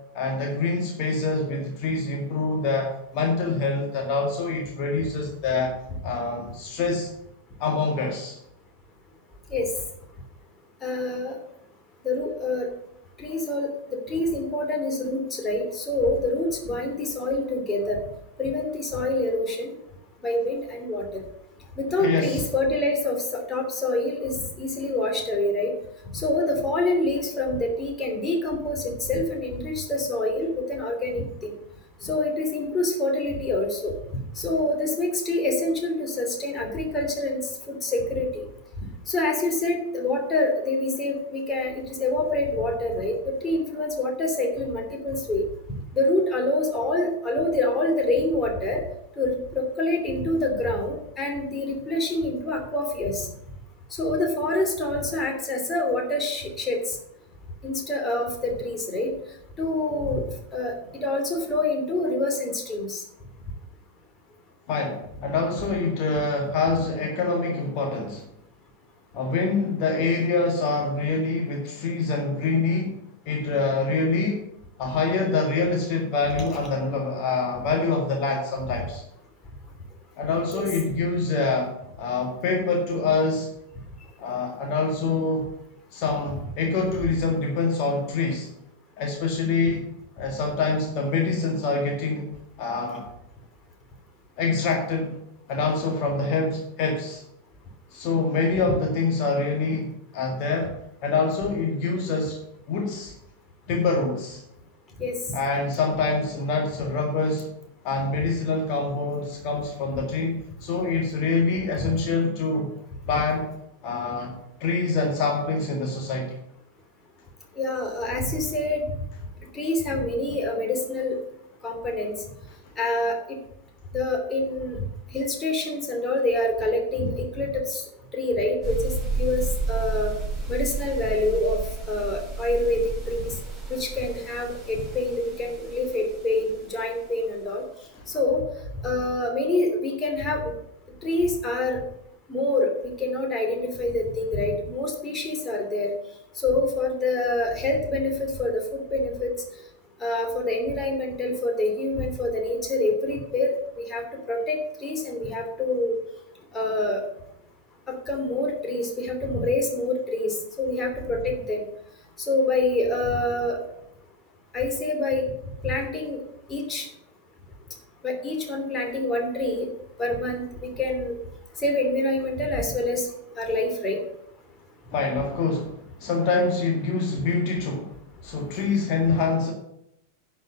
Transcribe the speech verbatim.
and the green spaces with trees improve the mental health, and also it reduces the um, stress among us. Yes. Uh, the roo- uh, trees all the trees important is roots, right? So the roots bind the soil together, prevent the soil erosion by wind and water. Without trees, Yes. fertilizer of so- topsoil is easily washed away, right? So the fallen leaves from the tree can decompose itself and enrich the soil with an organic thing. So it is improves fertility also. So this makes tea essential to sustain agriculture and food security. So as you said, the water, they, we say we can, it is evaporate water, right? The tree influence water cycle in multiple ways. The root allows all, allow the, all the rainwater to percolate into the ground and the replenishing into aquifers. So the forest also acts as a watersheds instead of the trees, right? To uh, it also flow into rivers and streams. Fine. And also it uh, has economic importance. Uh, when the areas are really with trees and greenery, it uh, really uh, higher the real estate value and the uh, value of the land sometimes. And also Yes. it gives uh, uh, paper to us, uh, and also some ecotourism depends on trees, especially uh, sometimes the medicines are getting uh, extracted, and also from the herbs herbs. So many of the things are really are there, and also it gives us woods, timber woods, Yes. and sometimes nuts, rubbers, and medicinal compounds comes from the tree. So it's really essential to plant uh, trees and saplings in the society. Yeah, uh, as you said, trees have many uh, medicinal components. Uh, it the in hill stations and all they are collecting eucalyptus tree, right, which is gives uh, medicinal value of uh, Ayurvedic trees, which can have head pain, we can relieve head pain, joint pain, and all. So uh, many we can have trees are more we cannot identify the thing, right? More species are there. So for the health benefits, for the food benefits, uh, for the environmental, for the human, for the nature, everywhere we have to protect trees, and we have to uh, upcome more trees, we have to raise more trees, so we have to protect them. So by uh, I say by planting each by each one planting one tree per month, we can save environmental as well as our life, right? Fine, of course. Sometimes it gives beauty too. So trees enhance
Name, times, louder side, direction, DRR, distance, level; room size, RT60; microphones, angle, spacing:
voice 1, 0.1-5.7 6.0-7.1 7.6-8.4 22.0-22.4 64.7-68.3 69.1-73.0 73.3-74.4 74.8-79.0 80.2-81.7 82.0-83.5 84.2-85.5 85.9-88.5 89.0-89.8 90.2-93.1 94.4-95.2 95.5-97.2 97.9-100.7 101.0-102.4 102.7-103.1 103.7-104.4 105.3-107.5 107.8-112.7 113.1-113.5 113.8-116.4 174.9-177.9 178.2-179.5, left 4 dB, 40° left, 0 dB, 1.9 m, -25 dB
voice 2, 10.8-11.3 12.0-12.7 13.2-13.7 14.1-18.0 18.4-19.7 20.2-21.0 21.8-25.7 26.1-31.5 32.0-33.9 34.4-38.4 39.1-43.1 43.4-45.4 45.9-48.8 49.2-53.3 54.0-57.0 57.6-59.1 59.6-60.2 60.5-60.7 61.0-63.0 80.5-80.7 105.0-105.2 117.6-118.8 119.5-121.2 121.6-122.1 122.8-123.2 123.9-124.8 125.1-127.8 128.1-130.1 130.5-131.6 131.9-133.4 133.7-137.6 138.1-138.4 138.8-140.5 141.0-141.8 142.3-142.7 143.0-145.9 146.4-149.3 150.0-153.5 153.8-155.9 156.5-157.0 157.9-161.6 162.3-163.6 164.5-165.2 165.6-166.2 166.5-166.9 168.0-169.7 170.0-171.2 171.6-173.1 173.4-174.0, left 2 dB, 20° left, 1 dB, 2.8 m, -26 dB
sound 1, 128.6-137.0, right 3 dB, 5° right, 5.0 m, -32 dB
11.0 x 5.2 x 7.7 m, 0.78 s
figure-of-eight pair, 90°, 0 cm